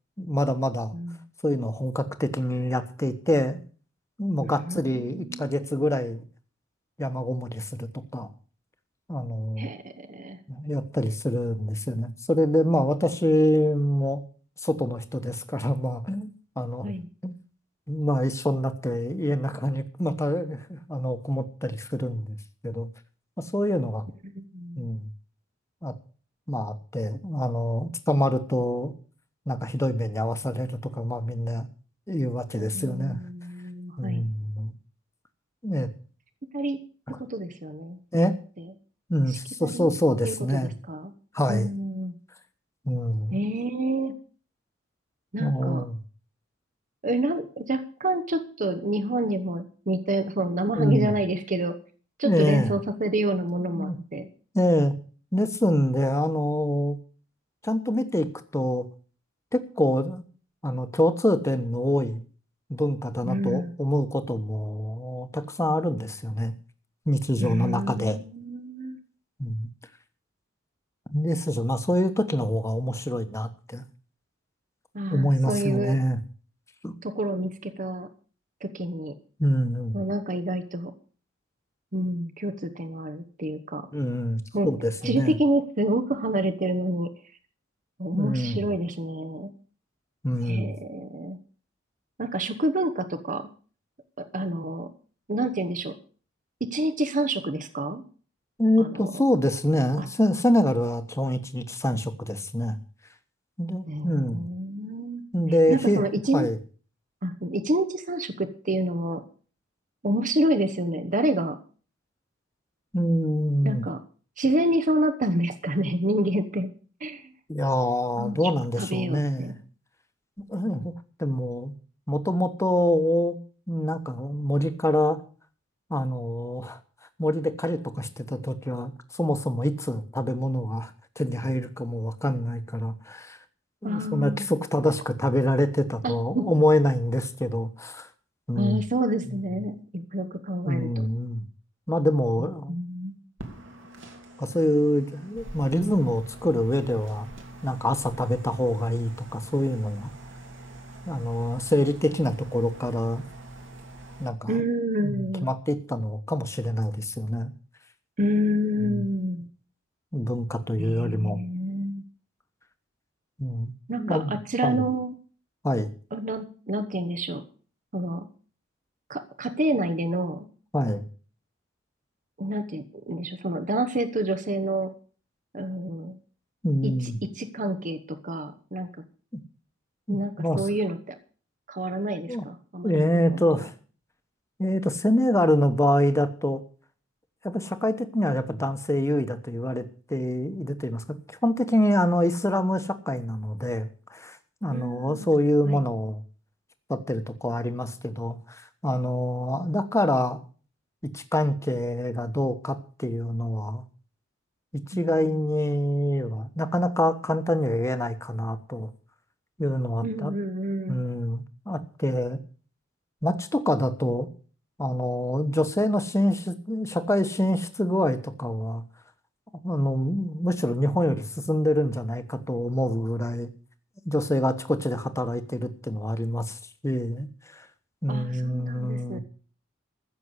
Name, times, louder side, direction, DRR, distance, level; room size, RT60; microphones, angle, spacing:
voice 1, 0.2-0.9 1.4-3.6 4.2-6.2 7.0-8.3 9.1-9.7 10.5-14.2 14.6-16.3 16.6-16.9 17.2-17.4 17.9-22.4 22.6-22.9 23.4-24.0 24.8-25.1 25.8-25.9 26.5-28.9 29.5-31.7 32.1-33.2 34.0-34.7 35.6-35.9 37.1-37.2 38.1-38.3 39.1-40.7 41.3-41.7 42.8-43.4 45.4-46.0 50.8-51.1 52.2-52.7 53.6-54.0 54.5-54.9 55.3-57.0 57.6-58.9 59.5-60.2 60.6-62.2 62.7-66.5 67.1-68.2 69.4-69.7 71.1-73.8 75.1-76.2 76.8-76.9 79.4-80.0 83.9-85.3 88.2-88.6 90.2-90.7 98.6-102.8 103.6-104.4 105.3-106.0 106.3-106.6 112.9-113.8 117.5-119.6 120.5-120.9 121.2-121.7 122.1-123.4 123.7-125.2 125.9-126.8 127.2-130.9 131.2-133.4 133.8-138.1 138.5-138.8 139.3-139.4 140.7-141.4 141.9-142.8 144.4-147.3 147.6-150.1 151.1-153.2 154.2-154.5 155.0-157.5 158.9-159.0 160.1-161.4 163.4-164.4 164.6-164.8 165.6-165.9 170.7-171.0 176.6-177.2 179.3-179.4 180.1-180.6 182.3-182.5 182.8-183.7 184.6-186.6 187.4-191.2 191.4-196.2 196.9-200.4 201.1-203.8 204.9-208.9 209.6-210.3 210.9-212.4 213.2-214.3 214.8-218.8 219.6-223.5 224.0-227.6 228.0-229.2, equal, 15° left, 10 dB, 1.2 m, -26 dB
voice 2, 4.4-5.6 9.6-10.4 16.8-17.1 24.4-24.9 32.6-34.2 36.5-36.8 37.3-38.3 39.3-39.4 39.6-39.9 40.2-40.6 40.9-41.1 41.5-42.1 43.3-44.1 45.3-45.8 47.0-51.8 52.2-54.3 63.3-63.7 67.4-69.0 74.9-76.0 77.0-78.1 78.6-79.1 79.9-80.9 81.9-83.9 84.5-84.7 85.0-87.1 88.0-89.5 90.4-91.4 92.2-93.5 94.2-94.9 95.3-95.9 96.7-98.0 98.8-99.0 100.0-100.1 103.9-105.2 105.7-106.5 107.2-109.2 110.0-111.6 113.6-114.0 114.4-116.7 117.0-117.3 118.2-118.4 118.8-119.5 133.8-134.5 136.0-136.5 138.6-141.1 142.7-143.2 154.5-155.5 158.2-159.5 160.8-162.0 163.9-165.1 166.1-167.4 167.9-168.3 169.1-170.5 172.4-174.9 175.5-176.2 176.8-176.9 177.4-178.9 180.1-181.1 181.7-183.4 194.7-195.3 195.6-195.8 204.9-205.4 210.0-211.0 228.1-229.2, right 1 dB, 40° right, 10 dB, 1.1 m, -28 dB
sound 1, 143.4-154.3, right 1 dB, 70° right, 3.2 m, -44 dB
15.0 x 7.1 x 8.0 m, 0.40 s
head